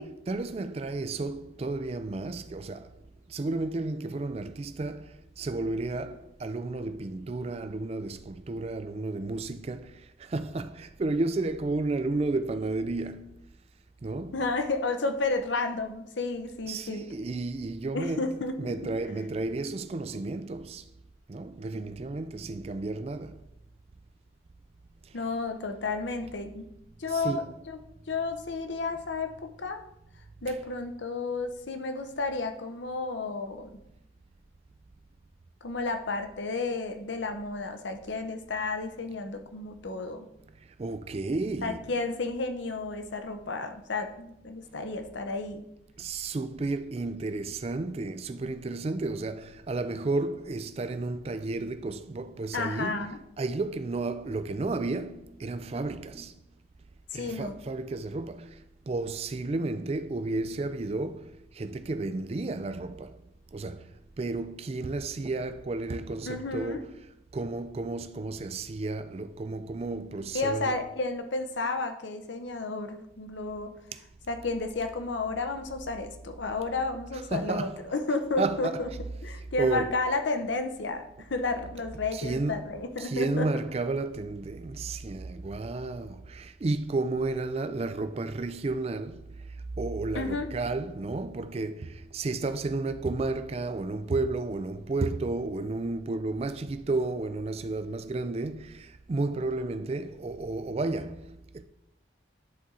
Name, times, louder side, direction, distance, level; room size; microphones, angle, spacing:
voice 1, 0.0-2.9 3.3-13.4 14.0-14.3 16.7-18.3 18.6-20.8 21.3-23.4 27.1-27.5 40.8-41.9 46.0-53.0 53.4-56.3 57.1-63.2 63.5-63.9 64.2-66.9 67.3-70.8 73.9-74.0 77.3-77.8 78.4-78.8 79.6-80.0 82.1-82.7 83.0-89.2 89.8-101.7, right 3 dB, 30° right, 0.3 m, -32 dB
voice 2, 14.3-17.1 17.9-18.7 25.1-26.7 27.0-27.8 28.1-29.8 30.4-33.7 35.6-40.3 41.6-45.6 52.5-53.2 57.1-57.6 66.2-66.8 70.3-73.7 74.3-78.9 79.2-83.5 90.1-90.5, left 3 dB, 70° left, 0.8 m, -32 dB
9.8 x 4.2 x 3.8 m
head